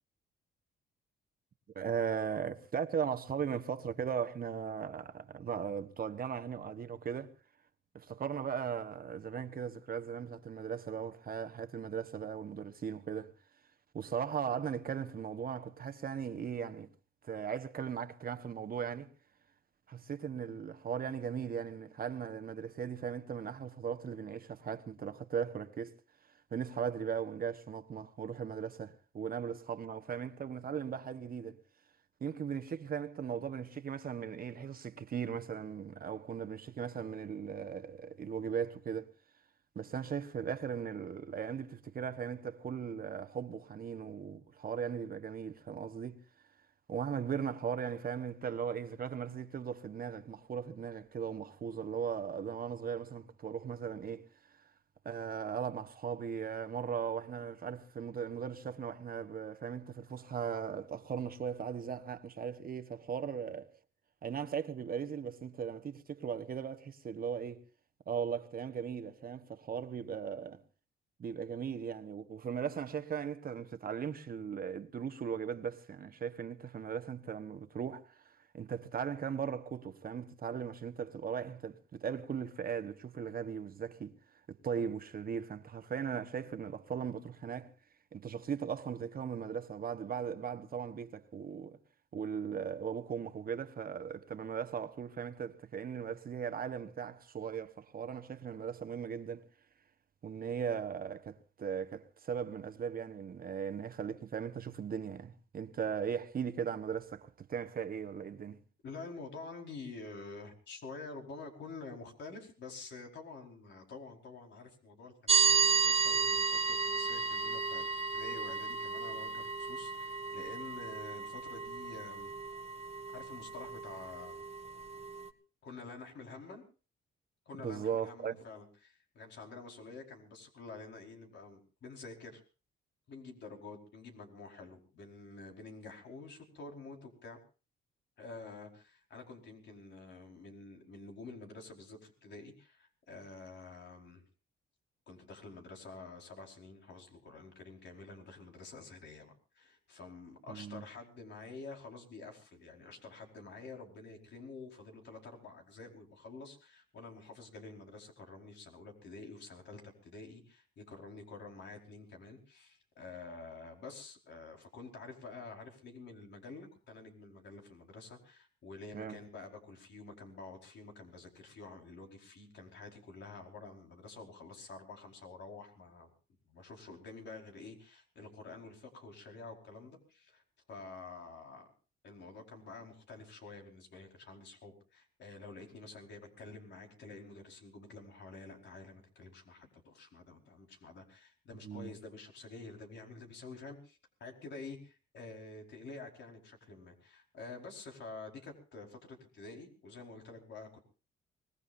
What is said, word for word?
آه كنت قاعد كده مع أصحابي من فترة كده، وإحنا بقى بتوع الجامعة يعني وقاعدين وكده. افتكرنا بقى زمان كده، ذكريات زمان بتاعت المدرسة بقى، وحياة حياة المدرسة بقى والمدرسين وكده. والصراحة قعدنا نتكلم في الموضوع. أنا كنت حاسس يعني إيه يعني كنت عايز أتكلم معاك أنت كمان في الموضوع يعني. حسيت إن الحوار يعني جميل، يعني إن الحياة الم- المدرسية دي، فاهم أنت، من أحلى الفترات اللي بنعيشها في حياتنا. أنت لو خدت بالك وركزت، بنصحى بدري بقى ونجهز شنطنا ونروح المدرسة ونقابل أصحابنا، وفاهم أنت، ونتعلم بقى حاجات جديدة. يمكن بنشتكي، فاهم انت الموضوع، بنشتكي مثلا من ايه الحصص الكتير مثلا، او كنا بنشتكي مثلا من ال- الواجبات وكده. بس انا شايف في الاخر ان الايام دي بتفتكرها، فاهم انت، بكل حب وحنين، والحوار يعني بيبقى جميل، فاهم قصدي. ومهما كبرنا الحوار يعني، فاهم انت، اللي هو ايه، ذكريات المدرسه دي بتفضل في دماغك، محفوره في دماغك كده ومحفوظه. اللي هو ده وانا صغير مثلا كنت بروح مثلا ايه، آه، العب مع صحابي. آه، مره واحنا مش عارف المد- المدرس شافنا واحنا ب- فاهم انت في الفسحه، اتاخرنا شويه فقعد يزعق مش عارف ايه. فالحوار اي نعم ساعتها بيبقى ريزل، بس انت لما تيجي تفتكره بعد كده بقى تحس اللي هو ايه، اه والله كانت ايام جميله، فاهم. فالحوار بيبقى بيبقى جميل يعني. وفي المدرسه انا شايف كده ان انت ما بتتعلمش ال- الدروس والواجبات بس. يعني شايف ان انت في المدرسه انت لما بتروح، انت بتتعلم كمان بره الكتب، فاهم. بتتعلم عشان انت بتبقى رايح، انت بتقابل كل الفئات، بتشوف الغبي والذكي، الطيب والشرير. فانت حرفيا انا شايف ان الاطفال لما بتروح هناك، انت شخصيتك اصلا بتتكون من المدرسه، بعد بعد بعد طبعا بيتك و... وال... وابوك وامك وكده. فانت من المدرسه على طول، فاهم انت، انت كأن المدرسه دي هي العالم بتاعك الصغير. فالحوار انا شايف ان المدرسه مهمه جدا، وان هي كانت كانت سبب من اسباب يعني ان ان هي خلتني، فاهم انت، اشوف الدنيا. يعني انت ايه، احكي لي كده عن مدرستك، كنت بتعمل فيها ايه ولا ايه الدنيا؟ لا، الموضوع عندي آه، شوية ربما يكون مختلف، بس آه، طبعا آه، طبعا طبعا عارف موضوع الحنين للمدرسة والفترة الدراسية الجميلة بتاعت ابتدائي وإعدادي كمان على وجه الخصوص. لأن آه، الفترة دي آم، عارف المصطلح بتاع كنا لا نحمل هما. كنا لا نحمل بالظبط، هما أيوة. فعلا. ما كانش عندنا مسؤولية، كان بس كل اللي علينا إيه، نبقى بنذاكر، بنجيب درجات، بنجيب مجموع حلو، بن... بننجح وشطار موت وبتاع. آه انا كنت يمكن آه، من من نجوم المدرسه بالذات في ابتدائي. آه كنت داخل المدرسه سبع سنين حافظ القران الكريم كاملا، وداخل مدرسه ازهريه بقى. فاشطر مم. حد معايا خلاص بيقفل، يعني اشطر حد معايا ربنا يكرمه فاضل له ثلاث اربع اجزاء ويبقى خلص. وانا المحافظ جالي المدرسه كرمني في سنه اولى ابتدائي، وفي سنه ثالثه ابتدائي جه كرمني، كرم معايا اتنين كمان. آه بس آه فكنت عارف بقى، عارف نجم المجلة، كنت أنا نجم المجلة في المدرسة. وليا مكان جامد. بقى باكل فيه، ومكان بقعد فيه، ومكان بذاكر فيه وأعمل الواجب فيه. كانت حياتي كلها عبارة عن المدرسة، وبخلص الساعة اربعة خمسة وأروح ما ما أشوفش قدامي بقى غير إيه، القرآن والفقه والشريعة والكلام ده. ف الموضوع كان بقى مختلف شويه بالنسبه لي، ما كانش عندي صحاب. آه لو لقيتني مثلا جاي بتكلم معاك، تلاقي المدرسين جم اتلموا حواليا، لا تعالى ما تتكلمش مع حد، ما تقفش مع ده، ما تعملش مع ده، ده مش كويس، مم. ده بيشرب سجاير، ده بيعمل، ده بيسوي، فاهم. حاجات كده ايه، آه تقلقك يعني بشكل ما. آه بس فدي كانت فتره ابتدائي، وزي ما قلت لك بقى كنت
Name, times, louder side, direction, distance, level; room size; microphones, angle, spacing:
voice 1, 1.7-7.3 7.9-13.3 13.9-16.9 17.2-19.1 19.9-25.9 26.5-31.6 32.2-39.1 39.7-46.2 46.9-54.3 55.0-63.7 64.2-67.6 68.1-70.6 71.2-84.1 84.5-87.7 88.1-91.8 92.1-99.5 100.2-108.6 127.6-128.4 150.5-150.8 168.9-169.2 191.6-191.9, right 7 dB, 45° right, 1.4 m, -38 dB
voice 2, 108.8-117.8 118.1-122.3 123.1-124.4 125.6-126.6 127.4-132.4 133.1-137.4 138.2-144.2 145.1-176.1 176.5-180.4 180.7-181.7 182.0-200.8, left 3 dB, 65° left, 4.9 m, -49 dB
sound 1, 115.3-125.3, right 5 dB, 30° right, 1.6 m, -33 dB
24.5 x 19.5 x 2.7 m
cardioid pair, 90°, 20 cm